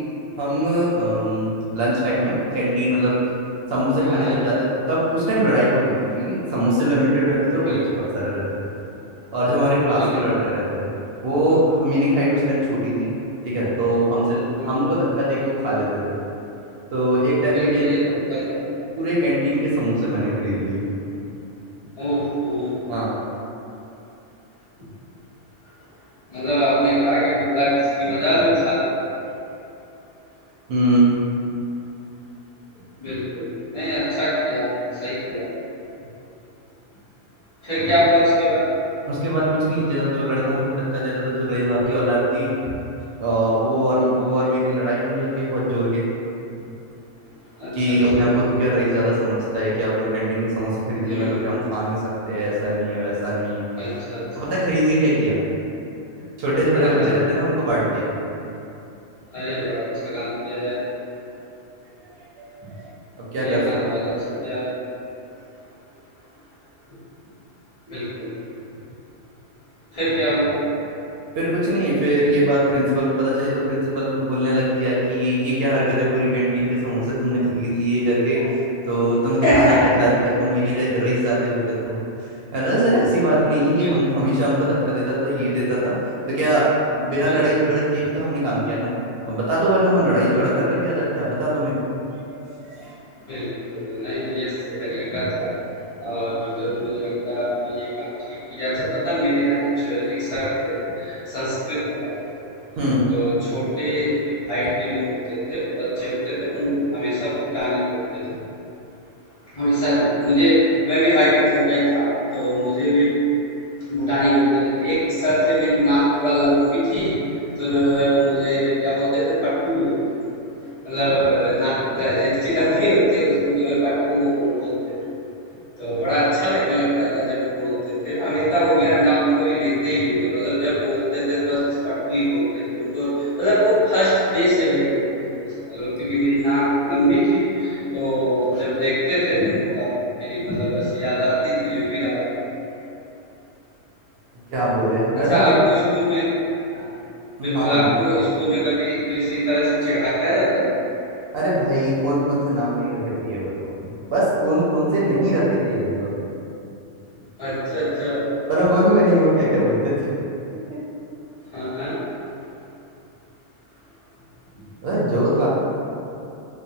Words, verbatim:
हम lunch time में canteen मतलब समोसे खाने लग जाते थे, तब उस टाइम लड़ाई बहुत होती थी कि समोसे लिमिटेड रहते थे और गलती बहुत सारे रहते थे। और जो हमारे क्लास के लड़के रहते थे, वो मेरी हाइट उस टाइम छोटी थी, ठीक है, तो हमसे हमको धक्का देके वो खा लेते थे। तो एक टाइम पे क्या हुआ, पूरे कैंटीन के समोसे मैंने खरीद लिए। हाँ। मतलब आपने कहा कि पूरा किसी मजाल में खा लिया। हम्म। बिल्कुल। नहीं, अच्छा किया आपने, सही किया। फिर क्या हुआ उसके बाद? उसके बाद कुछ नहीं, जो जो लड़कों को धक्का देता था, जो रईस बाप की औलाद थी, अ, वो और वो और मेरी लड़ाई होने लग गई बहुत जोर के, कि अच्छा। अपने आप को तो क्या रईस ज्यादा समझता है, क्या पूरे कैंटीन में समोसे खरीद लिए, मैं तो क्या हम खा नहीं सकते, ऐसा नहीं है वैसा नहीं है। अच्छा तो अच्छा। पता है खरीद के क्या किया, छोटे छोटे बच्चे अच्छा। रहते हैं ना, उनको बांट दिया। अरे वाह, अच्छा काम किया यार। अब क्या ये कर काम सकते हैं। बहुत अच्छा किया आपने। बिल्कुल। फिर क्या हुआ? फिर कुछ नहीं, फिर ये बात प्रिंसिपल को पता चली, तो प्रिंसिपल बोलने लग गया कि ये क्या हरकत है, पूरी कैंटीन के समोसे तुमने खरीद लिए करके, तो तुम खाना क्या खाते हो, मेरी रईस ज़्यादा होते तुम। कहता सर ऐसी बात नहीं है, ये हम हमेशा हमको धक्का देता था, ये देता था, तो क्या बिना लड़ाई झगड़े किए भी तो हमने काम किया था। अब बता दो, वरना हम लड़ाई झगड़ा करके क्या करते हैं, बता दो मेरे को। बिल्कुल, नहीं ये सही तरीका था। और मुझे लगता है आपने ये काम ठीक किया। अच्छा पता है, मेरे यहाँ कुछ सर थे, संस्कृत पढ़ाते थे। हम्म। तो छोटे हाइट के जो होते थे, बच्चे होते थे, उन हमेशा वो टांगे पड़ते थे हमेशा। मुझे, मैं भी हाइट में छोटा ही था, तो मुझे भी भूटानी बोलते थे। तो एक सर थे, मेरी नाक थोड़ा लंबी थी, तो जो है वो मुझे क्या बोलते थे, पट्टू बोलते थे। मतलब नाक जितनी लंबी होती है उसको जो है पट्टू बोलते थे। तो बड़ा अच्छा लगने लगता था जब वो बोलते थे। अब इतना हो गया नाम हम कभी लेते ही नहीं है, मतलब जब बोलते थे तो बस पट्टू ही बोलते थे उनको। मतलब वो फर्स्ट प्लेस से लेते थे मतलब, क्योंकि मेरी नाक लंबी थी, तो जब देखते थे तो तब मेरी मतलब बस याद आती थी, जो भी रहा। क्या बोले अच्छा, ऐसा कुछ। आपको स्कूल में, बिल्कुल, हाँ। आपको स्कूल में कभी किसी तरह से चिढ़ाया जाता था? अरे भाई, कौन कौन से नाम नहीं रखे थे ये बताओ, बस कौन कौन से नहीं रखे थे ये बताओ। अच्छा अच्छा। पर मैं मालूम है नहीं वो क्या क्या बोलते थे। हाँ हाँ। अरे जो था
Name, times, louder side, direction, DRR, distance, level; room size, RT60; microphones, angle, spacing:
voice 1, 0.4-3.1 3.7-8.4 9.3-10.8 11.2-13.1 13.4-16.2 16.9-17.8 18.3-20.8 22.9-23.1 30.7-31.1 39.1-42.7 43.2-46.0 47.7-52.0 52.3-53.7 54.3-55.4 56.4-58.1 62.4-62.8 63.2-63.7 63.9-64.1 71.3-78.4 78.8-82.0 82.5-86.0 86.3-88.9 89.2-91.9 92.3-93.0 93.3-93.4 102.8-103.0 144.5-145.5 147.4-148.0 151.3-156.1 158.5-160.1 164.8-165.5, right 1 dB, 65° right, -7 dB, 0.6 m, -21 dB
voice 2, 4.0-4.4 7.6-8.0 9.9-10.3 14.6-14.9 17.5-18.6 22.0-22.8 26.3-28.8 33.0-35.5 37.6-38.6 47.6-48.3 51.1-51.5 53.8-54.5 56.7-57.2 59.3-60.8 63.4-64.7 67.9-68.3 69.9-70.6 79.4-79.8 80.6-80.7 83.8-84.0 87.2-87.6 90.2-90.5 93.3-95.5 96.0-102.1 103.1-108.0 108.2-108.3 109.5-110.6 110.9-113.1 113.9-117.1 117.6-120.0 120.8-124.9 125.8-135.0 135.7-139.9 140.2-142.3 145.1-146.2 146.7-146.8 147.4-150.6 157.4-158.3 161.5-161.9 165.3-165.5, equal, 30° left, -13 dB, 0.8 m, -22 dB
2.4 x 2.0 x 2.7 m, 2.7 s
omnidirectional pair, 1.4 m